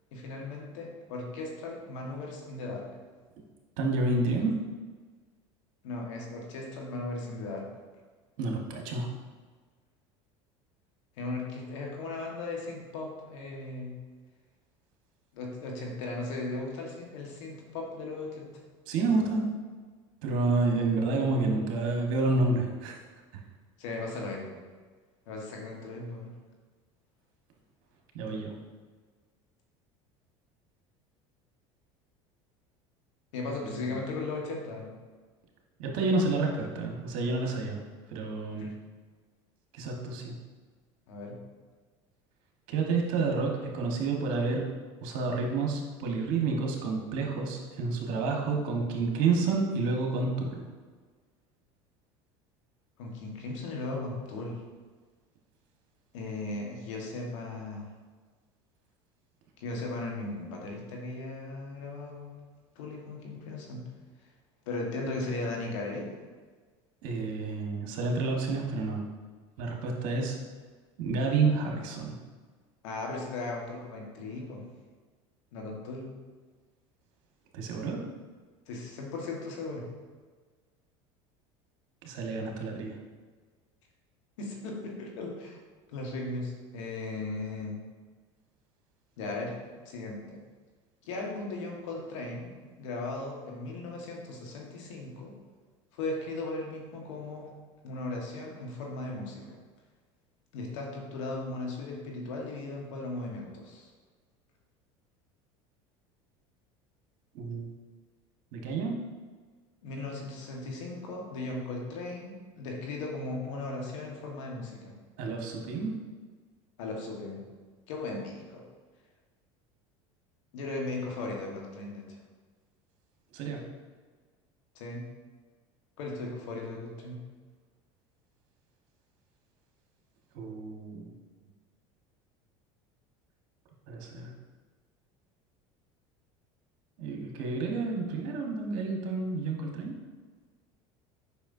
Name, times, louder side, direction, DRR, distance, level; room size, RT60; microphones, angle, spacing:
voice 1, 0.1-2.9 5.8-7.6 11.2-13.9 15.3-18.4 23.8-24.6 25.3-26.3 33.3-34.9 38.6-38.7 41.1-41.4 53.0-54.6 56.1-57.9 59.6-62.4 62.7-63.8 64.7-66.1 72.8-74.6 75.5-76.1 78.7-79.8 84.4-85.6 85.9-87.8 89.2-89.6 89.8-90.4 91.0-92.5 92.8-95.3 96.0-97.5 97.8-99.6 100.5-103.9 109.8-114.9 116.8-117.4 117.9-118.6 120.5-122.2 124.7-125.0 126.0-127.2, left 2 dB, 80° left, -1 dB, 1.4 m, -37 dB
voice 2, 3.8-4.6 8.4-9.1 18.9-19.5 20.2-22.9 28.1-28.5 33.6-34.0 35.8-37.8 38.1-38.7 39.7-40.4 42.7-44.7 45.0-50.6 67.0-69.0 69.6-70.4 71.0-72.2 77.5-78.0 82.0-82.9 107.3-107.7 108.5-109.0 115.2-115.9 123.3-123.6 130.3-131.1 133.9-134.3 137.0-139.9, right 3 dB, 65° right, 1 dB, 1.3 m, -29 dB
7.0 x 5.5 x 2.7 m, 1.5 s
hypercardioid pair, 90°, 16 cm